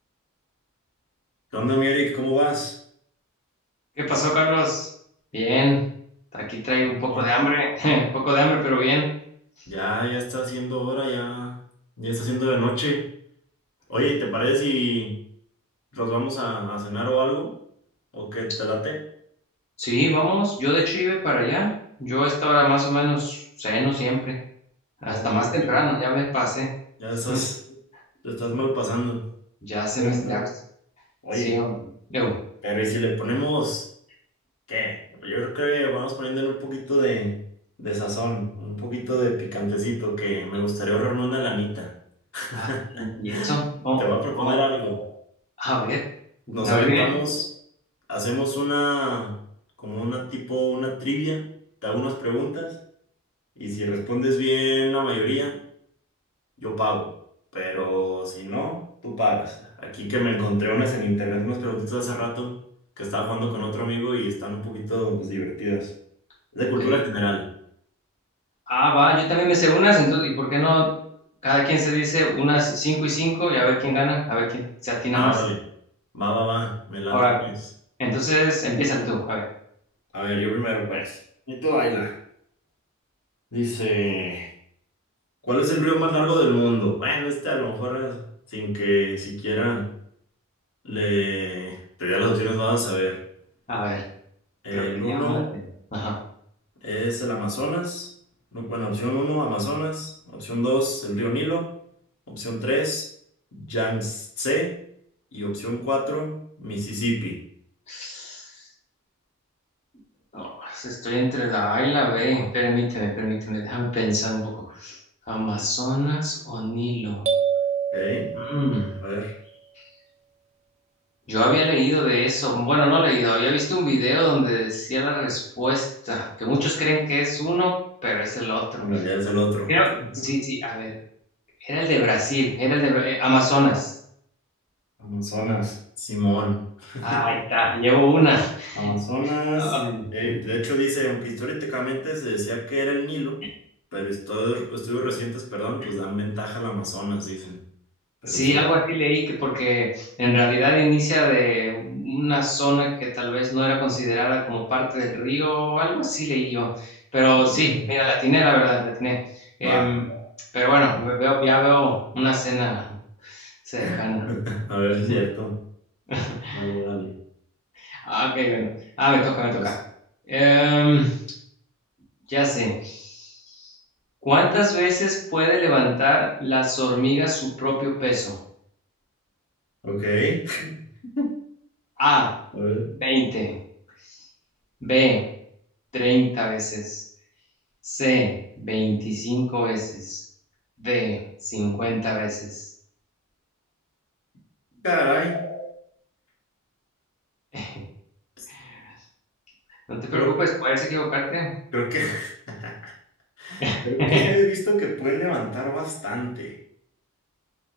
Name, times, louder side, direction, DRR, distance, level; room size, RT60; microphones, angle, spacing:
voice 1, 1.5-2.7 6.8-7.3 9.7-11.6 12.0-13.0 13.9-15.1 15.9-17.5 18.1-19.0 25.1-25.7 27.0-27.5 28.2-29.2 29.9-30.5 31.2-31.5 32.6-33.8 34.7-37.3 37.8-41.9 42.3-43.5 44.0-45.0 46.5-47.5 48.1-49.3 49.8-51.4 51.8-52.8 53.6-55.6 56.6-57.1 57.5-62.6 63.0-65.9 66.5-67.5 75.1-75.6 76.1-77.5 80.1-81.2 81.5-82.2 83.5-84.5 85.4-88.2 88.5-89.9 90.8-93.2 94.6-95.5 96.8-98.1 98.5-101.7 102.3-103.0 103.5-104.8 105.3-107.4 117.9-118.3 119.0-119.3 128.8-129.7 135.0-137.4 138.8-139.7 140.1-143.4 143.9-147.6 148.2-148.6 157.4-157.8 159.6-159.9 163.8-165.5 166.5-167.1 169.5-169.7 179.8-180.7 181.2-181.3 182.5-182.9 194.8-195.4 200.1-200.3 201.7-202.9 203.4-206.5, equal, 80° left, -2 dB, 1.3 m, -25 dB
voice 2, 4.0-4.9 5.3-5.8 6.3-9.0 19.8-21.7 22.0-24.4 25.0-26.7 27.3-27.4 29.6-30.4 31.3-31.7 32.1-32.3 42.5-44.0 44.4-45.1 45.6-46.0 46.5-47.0 66.8-66.9 68.7-70.9 71.4-75.3 77.1-77.4 78.0-79.5 93.7-94.0 94.7-95.6 95.9-96.2 107.9-108.4 110.3-114.4 114.8-115.0 115.3-117.2 118.3-119.0 121.3-127.7 128.0-129.0 129.7-129.9 130.2-130.9 131.6-133.9 137.0-138.9 139.2-140.4 148.3-159.1 159.6-160.2 160.5-162.9 163.2-164.3 166.1-166.8 167.8-168.7 169.0-169.7 170.3-171.2 172.3-173.3 173.6-173.7 174.2-178.4 182.0-182.3 183.0-183.5 184.8-185.2 185.9-187.0 187.8-190.2 190.8-192.7 195.3-195.7 197.5-197.7 198.5-198.9 199.9-201.5 203.6-204.2, equal, 30° left, -4 dB, 1.0 m, -22 dB
sound 1, 117.3-119.2, right 7 dB, 30° right, 0.4 m, -26 dB
4.7 x 2.2 x 4.4 m, 0.65 s
head